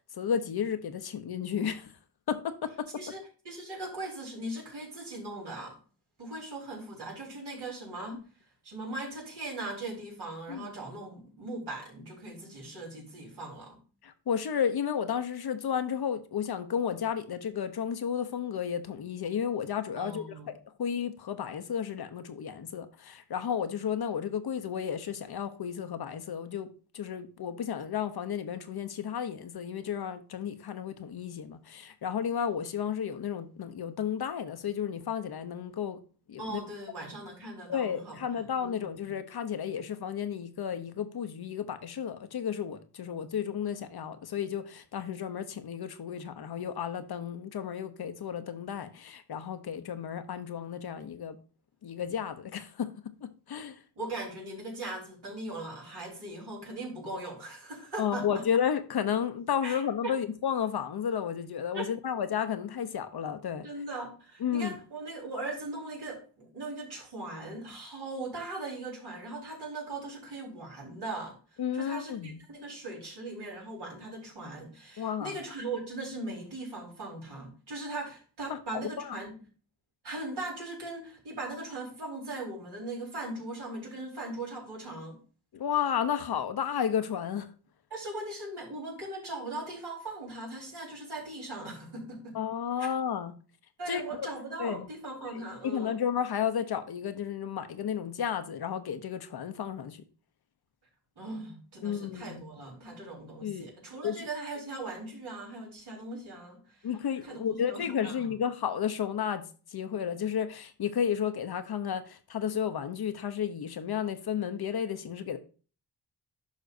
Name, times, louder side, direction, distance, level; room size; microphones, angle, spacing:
voice 1, 0.2-1.9 2.3-3.1 10.5-10.7 14.0-36.0 36.3-36.6 37.7-51.4 51.8-52.9 53.2-53.8 58.0-63.7 64.4-64.8 71.6-72.4 75.0-75.4 78.5-79.2 85.5-87.5 92.3-93.3 93.9-94.3 94.6-94.9 95.3-100.0 101.8-102.4 103.4-103.7 104.0-104.1 106.8-109.4 109.7-115.4, left 8 dB, 65° left, 0.8 m, -32 dB
voice 2, 3.0-5.8 6.2-8.2 8.6-13.8 20.0-20.6 36.4-39.0 54.0-58.4 59.6-60.2 61.7-61.9 63.6-71.4 71.7-79.3 80.0-85.2 87.9-92.4 92.8-92.9 93.8-96.0 101.2-106.9 107.2-108.4, right 2 dB, 70° right, 4.3 m, -39 dB
11.5 x 5.6 x 2.6 m
cardioid pair, 80°, 42 cm